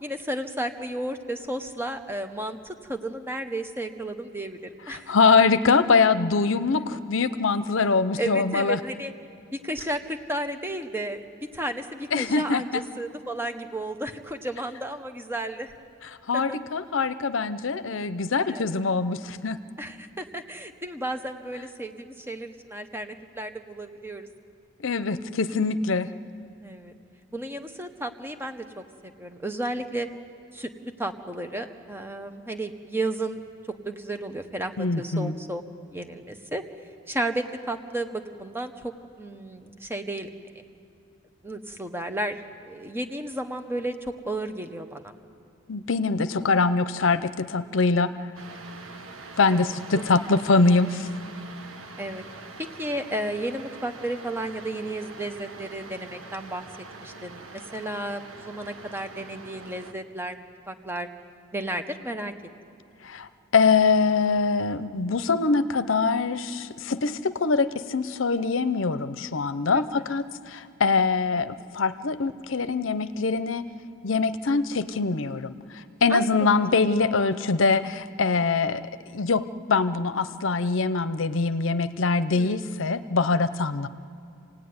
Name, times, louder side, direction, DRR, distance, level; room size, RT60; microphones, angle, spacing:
voice 1, 0.0-4.6 4.9-5.1 8.2-9.1 9.5-15.7 16.3-16.4 18.5-18.7 19.8-24.3 26.6-26.9 27.3-30.1 30.5-30.7 31.0-33.4 33.8-35.6 35.9-36.6 37.1-40.6 41.4-42.4 42.6-45.1 47.6-47.7 49.5-50.0 52.0-52.2 52.8-56.6 57.0-61.1 61.5-62.3 69.7-70.0 74.5-74.6 76.1-76.3 76.7-76.8 82.3-82.6, right 1 dB, 10° right, 6 dB, 1.0 m, -33 dB
voice 2, 4.9-8.8 12.1-12.8 16.3-19.6 24.8-26.1 34.8-35.4 45.7-48.1 49.4-51.1 63.0-73.6 74.0-78.8 79.1-83.9, left 4 dB, 70° left, 12 dB, 0.7 m, -23 dB
sound 1, 48.3-59.9, right 3 dB, 85° right, 1.6 m, -44 dB
27.5 x 17.5 x 9.5 m, 2.6 s
head